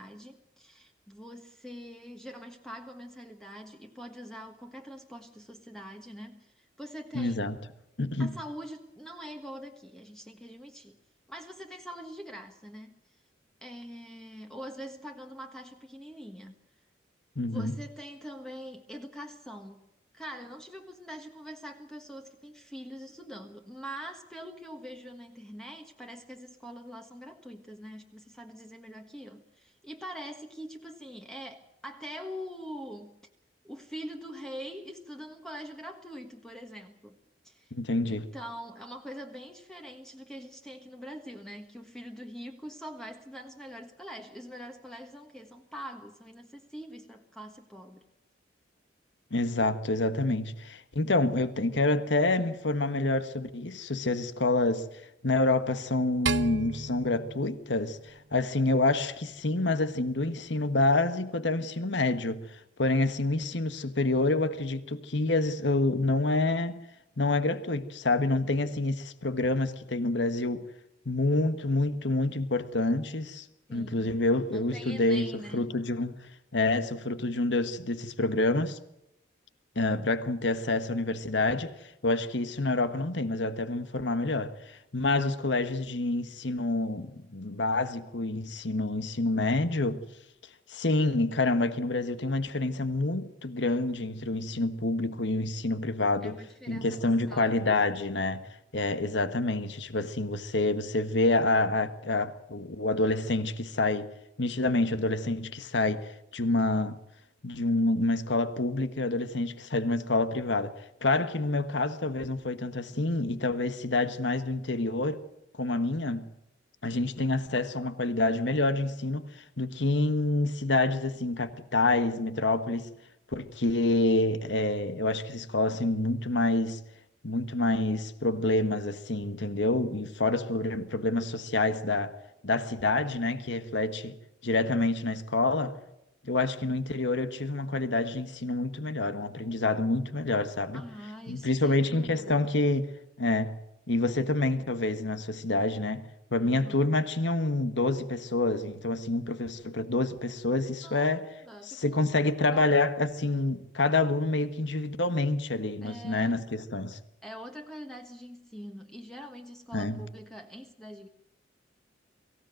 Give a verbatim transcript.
Você geralmente paga uma mensalidade e pode usar qualquer transporte da sua cidade, né? Você tem Exato. a saúde não é igual daqui, a gente tem que admitir. Mas você tem saúde de graça, né? É, ou às vezes pagando uma taxa pequenininha. Você Uhum. tem também educação. Cara, eu não tive a oportunidade de conversar com pessoas que têm filhos estudando, mas pelo que eu vejo na internet, parece que as escolas lá são gratuitas, né? Acho que você sabe dizer melhor que eu. E parece que, tipo assim, é até o, o filho do rei estuda num colégio gratuito, por exemplo. Entendi. Então, é uma coisa bem diferente do que a gente tem aqui no Brasil, né? Que o filho do rico só vai estudar nos melhores colégios. E os melhores colégios são o quê? São pagos, são inacessíveis para a classe pobre. Exato, exatamente. Então, eu te- quero até me informar melhor sobre isso, se as escolas na Europa são, são gratuitas. Assim, eu acho que sim, mas assim, do ensino básico até o ensino médio. Porém, assim, o ensino superior, eu acredito que as, eu- não é, não é gratuito, sabe? Não tem, assim, esses programas que tem no Brasil muito, muito, muito importantes. Inclusive, Uhum. eu, Não eu tem estudei, Enem, sou né? fruto de um, é, sou fruto de um desses desses programas para ter acesso à universidade. Eu acho que isso na Europa não tem, mas eu até vou me informar melhor. Mas os colégios de ensino básico e ensino, ensino médio, sim, caramba, aqui no Brasil tem uma diferença muito grande entre o ensino público e o ensino É privado uma em diferença questão de abissal, né? qualidade, né? É, exatamente. Tipo assim, você, você vê a, a- a- o adolescente que sai, nitidamente, o adolescente que sai de uma, de uma, uma escola pública e o adolescente que sai de uma escola privada. Claro que no meu caso talvez não foi tanto assim, e talvez cidades mais do interior, como a minha, a gente tem acesso a uma qualidade melhor de ensino do que em cidades assim, capitais, metrópoles, porque é, eu acho que as escolas têm muito mais, muito mais problemas, assim, entendeu? E fora os proble- problemas sociais da, da cidade, né, que reflete diretamente na escola, eu acho que no interior eu tive uma qualidade de ensino muito melhor, um aprendizado muito melhor, sabe? Ah, isso sem Principalmente em questão dúvida. que, é, e você também, talvez, na sua cidade, né? A minha Uhum. turma tinha um doze pessoas, então, assim, um professor para doze pessoas, isso é. Nossa, Você fica muito consegue melhor. trabalhar, assim, cada aluno meio que individualmente ali, nos, né, nas É, questões. é outra qualidade de ensino. E geralmente a escola Né? pública em cidade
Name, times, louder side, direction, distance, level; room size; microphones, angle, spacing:
voice 1, 0.0-7.6 8.2-11.0 11.3-13.2 13.6-16.6 17.5-33.2 33.6-37.2 37.4-37.7 38.1-48.0 73.7-74.2 74.5-75.7 96.2-97.6 140.7-142.4 146.4-146.9 150.8-152.1 152.5-152.7 155.8-156.5 157.2-161.1, equal, 5° left, 1.4 m, -44 dB
voice 2, 7.1-7.5 8.0-8.3 17.4-17.7 37.7-38.3 49.3-66.8 67.2-70.6 71.0-75.3 75.5-76.2 76.5-78.8 79.7-90.0 90.7-96.4 96.7-98.4 98.7-104.1 104.4-107.0 107.4-115.2 115.6-116.3 116.8-122.9 123.3-126.8 127.2-132.2 132.4-134.1 134.4-135.8 136.2-140.8 141.3-142.9 143.2-143.6 143.9-151.2 151.6-157.0 159.7-160.0, left 2 dB, 70° left, 1.5 m, -27 dB
sound 1, 56.3-58.6, right 5 dB, 70° right, 0.9 m, -35 dB
23.5 x 16.0 x 7.8 m
head